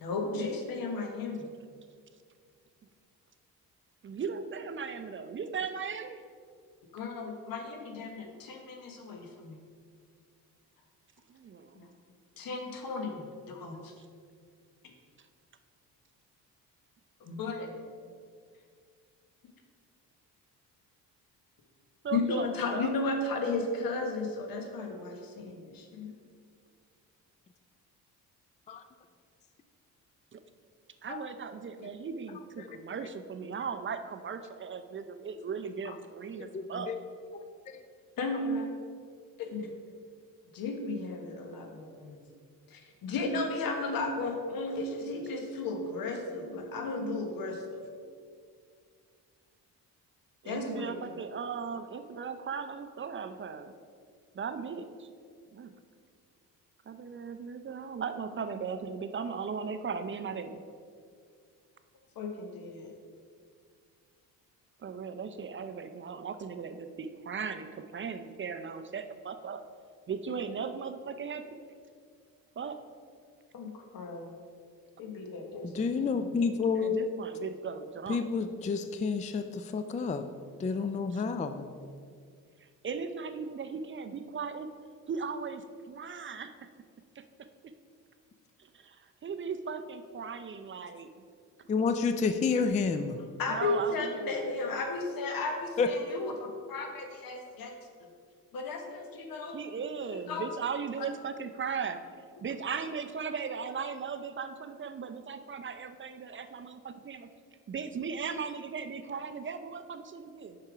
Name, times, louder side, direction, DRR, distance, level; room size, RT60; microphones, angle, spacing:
voice 1, 0.0-1.5 6.9-9.6 11.7-11.9 12.4-13.9 17.2-17.7 22.1-26.1 38.2-38.7 39.4-39.7 40.5-42.2 42.7-47.8 50.4-51.0 62.2-62.9 73.5-74.3 75.0-75.7 76.0-76.2 93.4-97.8 98.5-99.6 100.3-100.4 101.0-101.1, left 3 dB, 70° left, 3 dB, 1.3 m, -34 dB
voice 2, 4.0-6.2 11.3-11.9 14.0-14.1 22.0-23.0 30.3-30.4 31.0-36.9 50.4-53.7 54.3-55.1 55.5-55.7 56.9-60.6 64.8-69.6 70.1-71.4 72.6-72.8 76.7-78.2 81.1-81.2 82.6-84.7 85.1-86.5 87.2-87.3 88.6-91.1 93.5-94.4 99.5-102.0 102.4-107.3 107.7-110.6, right 6 dB, 35° right, 9 dB, 0.5 m, -37 dB
voice 3, 36.4-37.0 37.3-37.8 75.6-77.0 78.1-80.3 80.6-81.7 91.7-93.2 95.8-95.9, left 5 dB, 20° left, 8 dB, 0.4 m, -30 dB
6.8 x 5.7 x 4.9 m, 2.1 s
cardioid pair, 95°, 36 cm